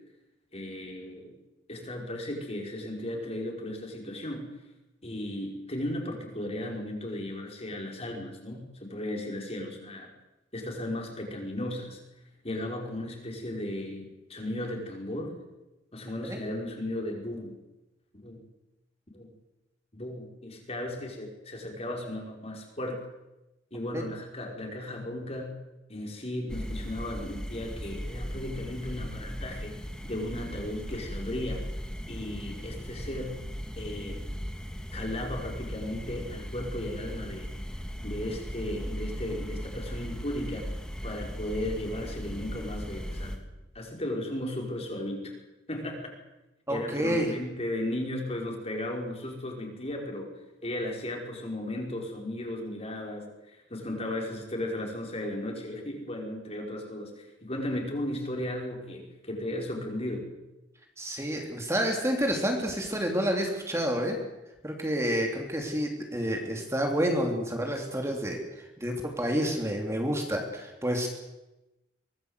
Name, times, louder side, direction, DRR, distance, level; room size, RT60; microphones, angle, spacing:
voice 1, 0.5-1.4 1.7-4.5 5.0-10.1 10.5-12.0 12.4-15.4 15.9-17.6 18.1-18.4 19.1-19.3 19.9-23.0 23.7-25.5 25.9-29.8 30.0-31.7 32.1-33.4 33.8-34.2 34.9-37.5 38.0-40.7 41.0-43.4 43.8-45.3 45.7-46.1 46.7-60.3, left 1 dB, 35° left, 1 dB, 5.2 m, -35 dB
sound 1, 26.5-43.4, equal, 5° left, 2.4 m, -38 dB
voice 2, 46.7-47.3 61.0-64.2 64.6-71.1, equal, 15° right, 2 dB, 3.1 m, -29 dB
24.0 x 18.5 x 8.2 m, 0.99 s
head